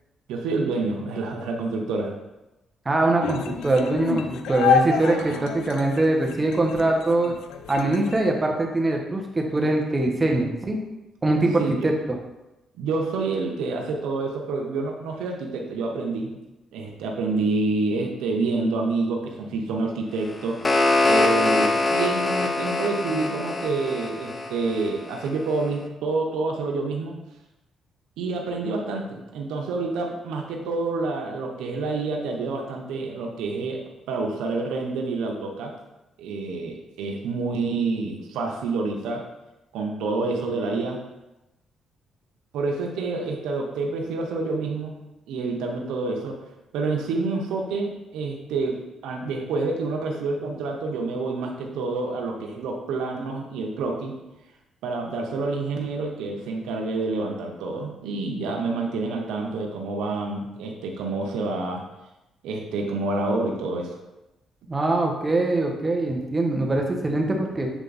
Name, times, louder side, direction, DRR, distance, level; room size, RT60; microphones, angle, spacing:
voice 1, 0.3-2.2 5.1-5.5 11.6-11.9 12.8-16.3 16.7-27.2 28.2-33.8 34.1-35.7 36.2-39.3 39.7-41.0 42.5-45.0 45.3-46.4 46.7-54.2 54.8-61.8 62.4-64.0, right 3 dB, 90° right, 1 dB, 0.8 m, -28 dB
voice 2, 2.8-7.3 7.7-10.8 11.2-11.9 64.7-67.7, right 2 dB, 25° right, 1 dB, 1.1 m, -23 dB
sound 1, 3.2-8.3, left 7 dB, 90° left, 0.4 m, -28 dB
sound 2, 20.2-25.3, left 2 dB, 30° left, 0.6 m, -23 dB
7.2 x 3.4 x 4.0 m, 0.97 s
cardioid pair, 90°, 0 cm